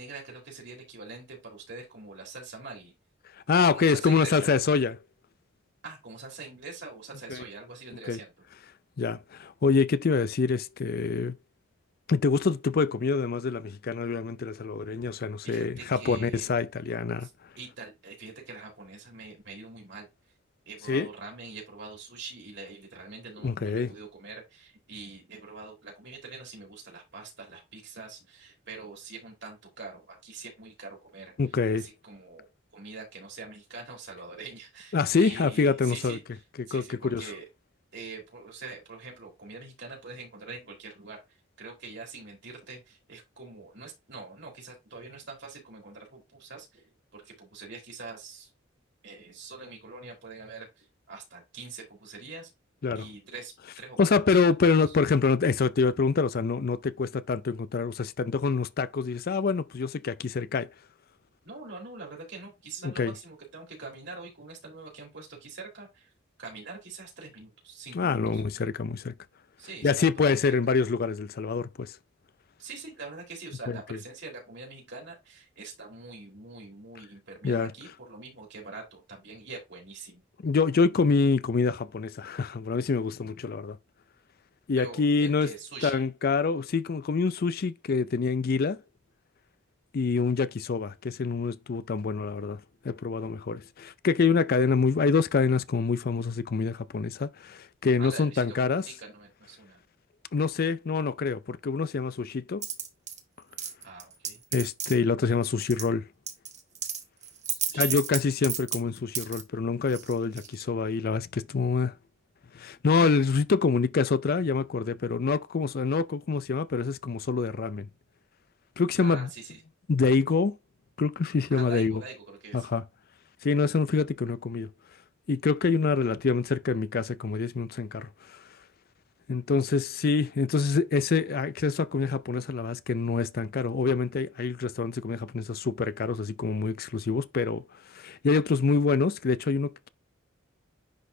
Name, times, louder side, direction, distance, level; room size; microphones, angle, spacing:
voice 1, 0.0-2.9 3.6-4.5 5.8-8.3 15.4-16.5 17.2-17.3 17.6-20.1 20.7-31.3 31.7-36.2 36.7-37.5 37.9-48.5 49.0-52.5 52.9-54.0 54.3-54.4 54.9-55.0 61.4-66.1 66.4-68.4 69.6-70.6 72.6-80.2 84.8-86.0 98.0-99.8 103.8-104.4 107.5-108.2 119.0-119.6 121.5-122.7, right 4 dB, 60° right, 3.6 m, -44 dB
voice 2, 3.5-5.0 7.3-7.4 8.1-8.2 9.0-11.4 12.1-17.3 20.9-21.1 23.4-23.9 31.4-31.9 34.9-36.2 36.6-37.3 52.8-53.1 54.0-60.7 62.8-63.1 67.9-69.1 69.8-71.9 73.7-74.0 77.4-77.7 80.4-83.8 84.7-85.5 85.8-88.8 89.9-98.8 100.3-102.7 104.5-106.1 107.7-111.9 112.5-117.9 118.8-119.3 119.9-120.6 121.0-122.0 122.5-122.8 123.4-124.7 125.3-128.4 129.3-137.6 137.9-139.9, left 4 dB, 50° left, 0.4 m, -26 dB
sound 1, 102.6-103.2 103.6-105.0 105.6-105.9 106.3-109.4 109.9-110.6, right 7 dB, 35° right, 1.5 m, -32 dB
10.0 x 4.1 x 2.7 m
head